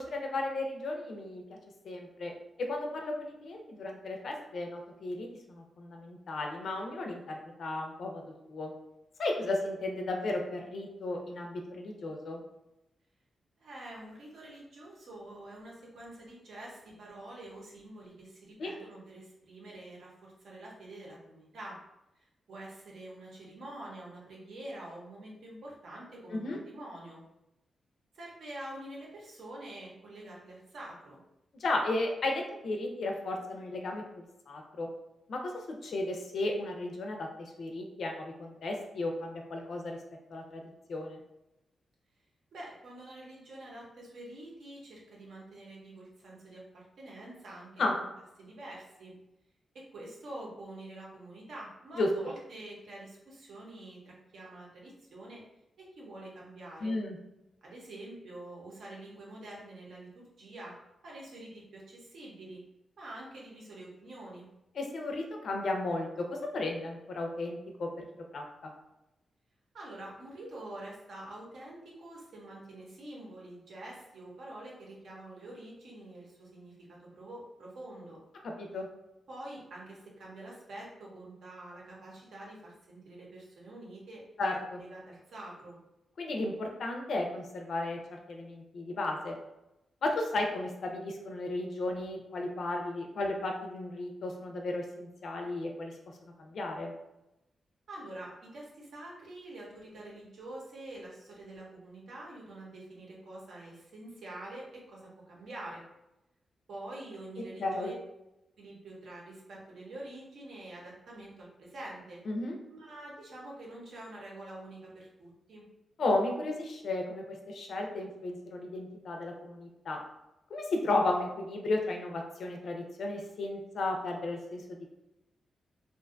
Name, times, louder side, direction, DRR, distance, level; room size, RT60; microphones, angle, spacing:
voice 1, 0.0-1.6 1.8-2.3 2.6-8.2 8.5-8.7 9.2-12.4 18.6-18.7 26.3-26.6 31.6-34.9 35.3-40.0 40.3-40.6 40.9-41.2 47.8-47.9 51.9-52.1 56.8-57.2 64.8-67.9 68.3-68.7 78.4-78.9 84.4-84.8 86.2-88.0 88.3-89.3 90.0-96.1 96.4-96.9 107.6-107.9 112.3-112.6 116.0-120.0 120.5-124.6, left 2 dB, 60° left, 2 dB, 0.4 m, -34 dB
voice 2, 13.6-21.8 22.2-27.2 28.1-31.2 42.5-48.1 48.4-49.2 49.7-55.4 55.8-57.0 57.6-60.8 61.0-62.6 63.0-64.5 69.7-78.2 79.3-84.2 84.7-85.8 97.9-105.8 106.7-107.9 108.6-112.2 112.7-115.7, right 1 dB, 70° right, -4 dB, 0.8 m, -46 dB
2.5 x 2.2 x 2.4 m, 0.91 s
wide cardioid pair, 150°, 0 cm